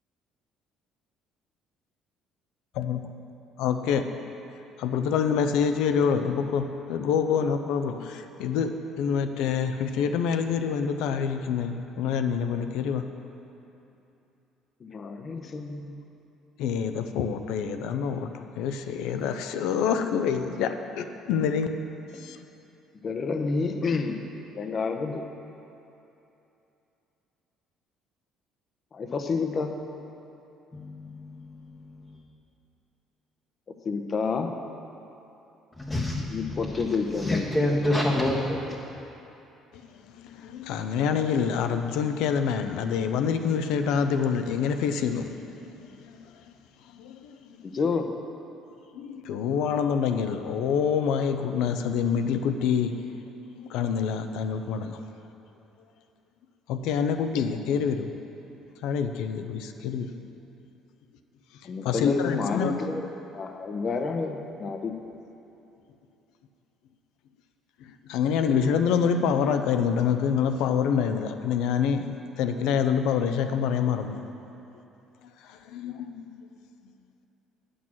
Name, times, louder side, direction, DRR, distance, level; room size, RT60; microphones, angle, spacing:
voice 1, 2.7-3.1 3.6-4.1 4.8-13.1 16.6-21.7 22.1-22.4 40.1-46.4 47.0-47.4 48.9-53.0 53.5-55.0 56.7-58.1 58.8-60.1 61.6-62.8 67.8-74.2 75.4-76.4, left 7 dB, 85° left, 7 dB, 0.5 m, -27 dB
voice 2, 14.8-16.0 23.0-25.2 28.9-29.8 33.8-34.5 36.3-37.8 47.6-48.1 61.6-63.0 63.3-64.9, left 4 dB, 40° left, 5 dB, 0.7 m, -29 dB
voice 3, 30.7-32.2 35.8-36.8 37.2-38.6, left 1 dB, 15° left, -3 dB, 1.0 m, -28 dB
9.1 x 6.3 x 6.1 m, 2.9 s
cardioid pair, 100°, 0 cm